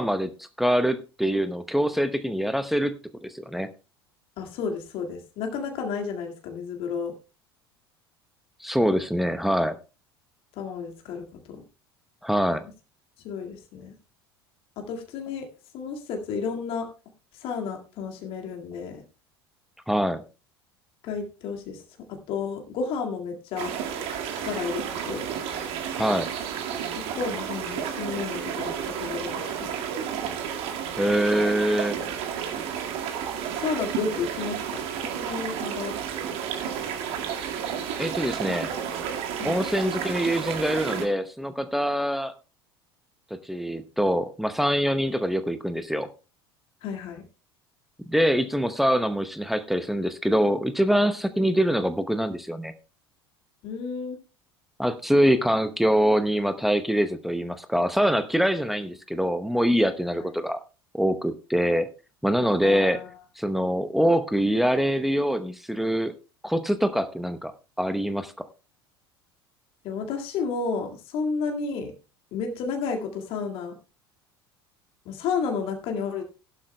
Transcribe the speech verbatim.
まで使うっていうのを強制的にやらせるってことですよね。あ、そうです、そうです。なかなかないじゃないですか、水風呂、そうですね。はい。頭まで浸かること。面は白いですね。あと普通にその施設いろんなサウナ楽しめるんで、い。はい。一回行ってほしいです。あと、ご飯もめっちゃ辛いですし、はい。向こうもその新メニューとか出してくれるんで、へえ。サウナってよく行きますか？そういう、あの、えっとですね、温泉好きの友人がいるので、その方たちと、まあ、さん、よにんとかでよく行くんですよ。はいはい。で、いつもサウナも一緒に入ったりするんですけど、一番先に出るのが僕なんですよね。うーん。暑い環境に今耐えきれずと言いますか、サウナ嫌いじゃないんですけど、もういいやってなることが多くって、まあ、なので、あその、多くいられるようにするコツとかってなんかありますか？ー、でも私もそんなにめっちゃ長いことサウナ、まあサウナの中におる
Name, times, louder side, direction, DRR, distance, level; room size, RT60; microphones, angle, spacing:
voice 1, 0.0-3.0 3.2-3.7 8.6-9.8 12.2-12.7 19.9-20.2 25.9-26.3 31.0-32.0 38.0-38.7 39.4-42.3 43.5-46.1 48.1-52.7 54.8-60.6 60.9-61.9 62.2-63.0 63.4-66.1 66.4-67.5 67.8-68.3, equal, ahead, 10 dB, 0.9 m, -24 dB
voice 2, 4.4-7.1 10.5-11.6 13.2-13.9 14.8-15.5 15.7-16.9 17.3-19.0 21.0-21.8 22.1-23.7 24.4-25.3 26.9-29.8 33.5-35.9 38.4-38.6 39.4-39.6 46.8-47.2 53.6-54.2 60.2-60.3 62.6-63.1 69.8-71.9 72.3-73.7 75.1-76.2, left 5 dB, 45° left, 2 dB, 1.9 m, -32 dB
sound 1, 23.6-41.1, right 8 dB, 50° right, 1.9 m, -31 dB
17.0 x 11.5 x 2.2 m, 0.31 s
figure-of-eight pair, 70°, 13 cm